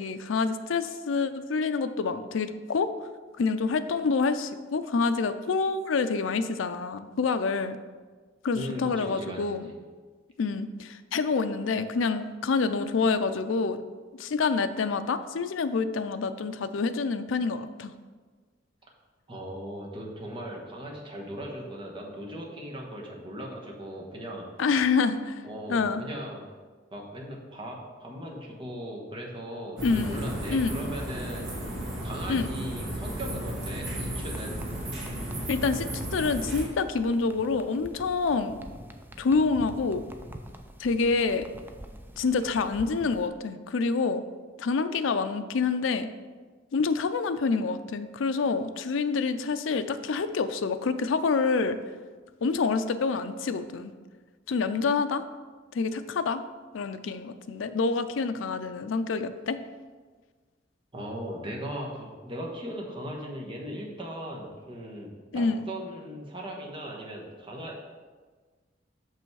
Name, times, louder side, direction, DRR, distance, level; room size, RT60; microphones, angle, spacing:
voice 1, 0.0-2.9 3.4-7.8 8.4-9.7 10.4-13.8 14.2-17.9 24.6-25.4 25.7-26.0 29.8-30.2 30.5-30.8 32.3-32.5 35.5-38.6 39.2-40.0 40.8-41.5 42.2-44.2 44.6-46.1 46.7-51.8 52.4-53.9 54.5-55.2 55.7-56.4 56.7-59.6 65.3-65.6, left 4 dB, 75° left, 10 dB, 0.4 m, -27 dB
voice 2, 8.5-9.8 19.3-24.4 25.4-26.4 26.9-34.5 60.9-67.8, equal, 25° right, -2 dB, 1.3 m, -38 dB
sound 1, 29.8-36.6, right 1 dB, 70° right, 2.2 m, -34 dB
sound 2, 34.2-43.3, right 1 dB, 10° right, 0.4 m, -47 dB
6.2 x 5.6 x 4.7 m, 1.4 s
head